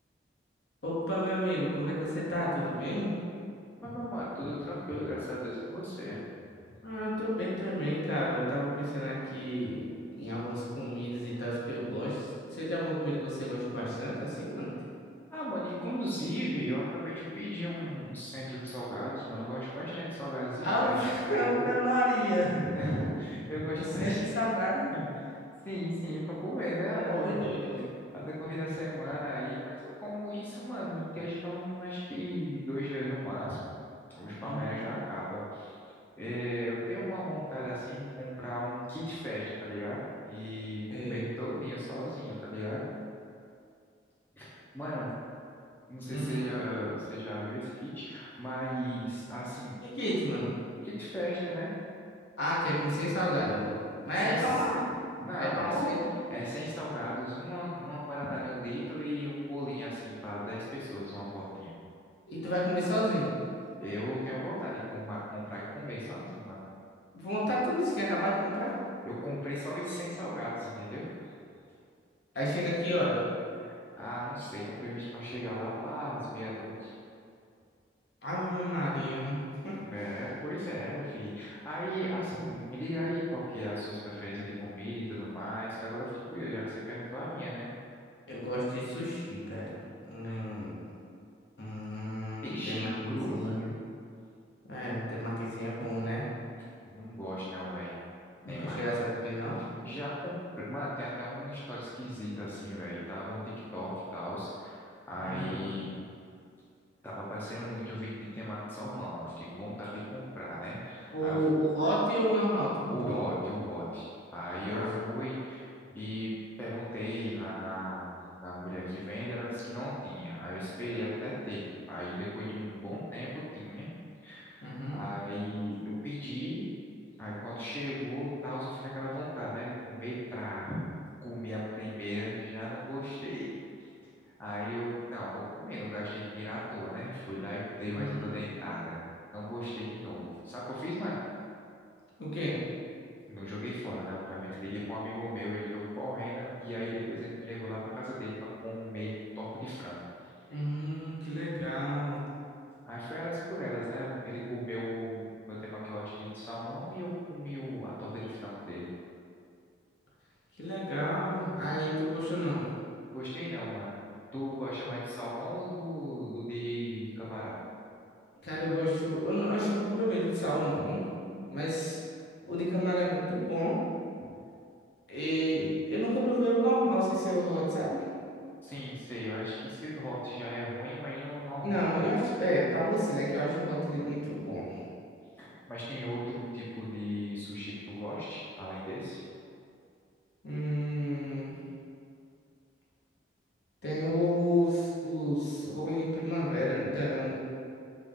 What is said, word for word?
Opa, meu amigo, como é que você tá? Tudo bem? Mas, meu mano, tudo tranquilo, graças a Deus com você. Ah, eu tô bem também, cara. Eu tava pensando aqui em algumas comidas e tal que eu gosto. Você tem alguma comida que você gosta bastante, assim, mano? Ah, mano, inclusive, eu acabei de pedir um centro de salgados, mano. Eu gosto bastante de salgadozinho, tá Ave, ligado? Ave Maria. Eu Um gosto centro de bastante. salgado? Sim, sim, pra comer, né? Oi, No, doido. a decorrer da semana aí, mas eu como isso, mano, em questão, acho que dois dias no máximo. Hoje pra amanhã já acaba. É, eu tenho uma vontade, assim, de comprar um kit fest, tá ligado? E comer ele Sei. todinho sozinho, tá ligado? Mano, não sei se você Uhum. já, você já viu esse kit, mas assim, E kit, mano? kit fest, né? Ah, que é sem salgado. Mas é Sem, s- salgado. não, É é bom? sem, é sem salgados, uma, uma baratinha dentro e um bolinho assim para dez pessoas, uma tortinha. E tu vai comer sozinho? Eu tenho vontade de comprar, comprar e comer sozinho, mano. Vontade, tu disse que ia acabar de comprar? Eu comprei só esse sem salgados, entendeu? Aí chega aqui, hora? Ah, não sei, é previsto para chegar lá para as meia-noite. Ave Maria. É, pois é, meu filho. Aí, assim, me diga aí qual que é as suas preferências de comida e tudo mais, que agora eu fiquei curioso, já que você perguntou a minha, né? Eu gosto de sushi, cara. Hum, hum, Peixinho cru? temakizinho. É, um temakizinho é bom, né? Não gosto não, velho. Nem Nunca mais. chegasse a comer, não? Já comprei, mano, tem até uma história esquisita assim, velho. Tava no TikTok e tal. Hum, Aí tava aparecendo muito vídeo de temaki de salmão. Eu fiquei com vontade de comprar, né? Aí eu o, o hot ou o normal, tu O comprou? hot, o hot. Aí eu Ah, fui e perguntei na, na, na mulher que vende, ela disse que não tinha. Aí eu esperei até ter. Aí depois de um bom tempo tinha. uhum. Aí eu pedi, aí quando chegou, tal, eu fiquei aquela vontade, né, de comer pra comer a primeira, já não gostei. Aí eu, não, vou comer, não gastei dinheiro à toa, né? Fui lá e dei mais outra Uhum. dentada. Não gostei de novo. Sabe o que eu fiz, mano? O quê? Não joguei fora, né? Obviamente, liguei para um amigo meu, ele veio correndo, e aí depois ele me levou lá para casa dele para comer torta de frango. Hum, que legal. Aí foi elas por elas, né? Ele comeu o meu temaki hot de salmão e eu comi o- a torta de frango dele. Que legal. Aí tu gostou não? Gostei não, mano. Tu gosta mais de salmão ou do, do de, de camarão? Cara, eu gosto. Eu não, acho que eu nunca provei de salmão, mas o de camarão é muito bom. E eu nunca provei o normal sem ser o hot, sabe? Sim, sei. Eu acho que se o hot já é ruim, imagina o normal, Não, eu né? acho. É, pra você, né? Que eu acho o hot dele muito bom. Mas tem outro tipo de sushi que tu goste, além desse? Hum. Tem os, os rolinhos primavera, não tem não.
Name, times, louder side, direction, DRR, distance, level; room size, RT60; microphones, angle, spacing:
voice 1, 0.8-3.1 6.8-9.9 10.2-14.7 20.6-22.7 23.7-24.9 26.7-27.8 34.4-34.9 40.9-41.2 46.1-46.5 49.8-50.5 52.4-53.8 54.0-55.0 55.4-56.0 62.3-63.3 67.1-68.8 72.3-73.2 78.2-79.8 88.3-89.8 90.1-90.8 91.6-93.7 94.7-96.3 98.4-99.6 105.2-105.6 111.1-113.2 114.7-114.9 124.6-125.0 138.0-138.3 142.2-142.6 150.5-152.2 160.6-162.6 168.4-171.0 171.5-172.0 172.5-173.8 175.1-178.1 181.6-184.8 190.4-191.5 193.8-197.3, equal, 70° left, -6 dB, 0.8 m, -31 dB
voice 2, 3.8-6.2 15.3-21.6 22.6-24.4 24.9-27.4 28.1-33.6 34.2-35.8 36.2-42.9 44.3-45.1 45.9-49.8 50.8-51.7 54.1-54.5 55.1-61.7 63.8-66.6 69.1-71.1 73.6-76.9 79.8-87.7 90.2-90.4 92.4-93.6 96.6-96.7 97.0-97.9 98.5-98.8 99.6-103.4 103.7-106.0 107.0-111.4 112.9-115.7 115.9-116.3 116.6-118.1 118.4-123.9 124.2-126.6 127.2-130.8 131.2-133.5 133.8-133.9 134.4-141.2 143.3-148.3 148.6-150.3 152.9-158.9 163.1-164.0 164.3-167.6 178.6-182.0 185.4-189.2, equal, 10° left, -8 dB, 0.4 m, -37 dB
3.4 x 2.3 x 3.6 m, 2.3 s
head